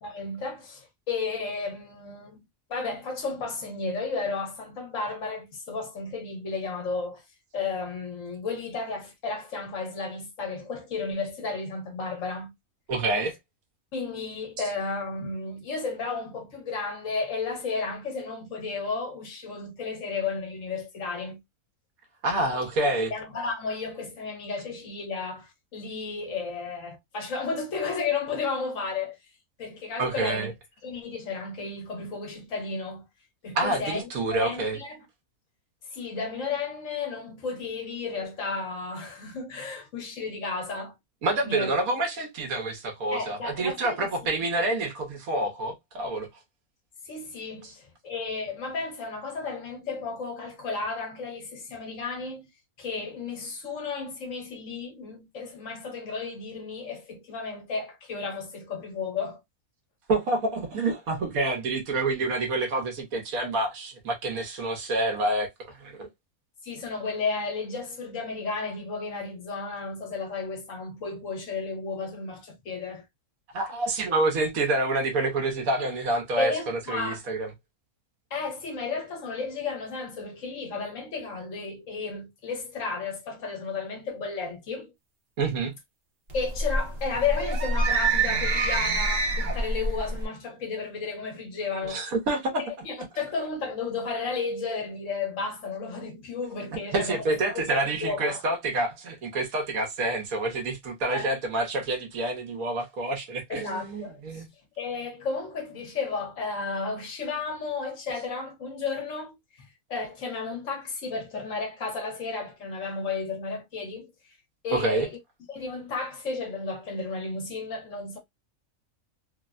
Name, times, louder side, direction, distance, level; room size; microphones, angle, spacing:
voice 1, 0.0-2.4 2.7-7.2 7.5-12.5 13.9-21.4 23.1-29.2 29.6-30.5 30.8-33.0 33.4-34.0 34.3-35.0 35.9-40.9 41.3-41.7 43.1-44.1 47.1-52.5 52.8-59.4 66.0-66.1 66.6-73.0 76.4-77.2 78.3-84.9 86.3-92.0 92.6-98.4 101.1-101.3 103.5-104.4 104.8-114.1 114.6-115.2 115.5-118.2, left 4 dB, 65° left, 1.3 m, -33 dB
voice 2, 12.9-13.3 22.2-23.1 30.0-30.5 33.5-34.8 41.2-46.3 60.1-66.1 73.5-77.5 85.4-85.7 91.8-92.9 96.9-104.5 114.7-115.1, right 2 dB, 80° right, 1.4 m, -28 dB
sound 1, 86.3-90.2, right 3 dB, 50° right, 0.9 m, -26 dB
3.3 x 2.1 x 2.4 m
omnidirectional pair, 1.5 m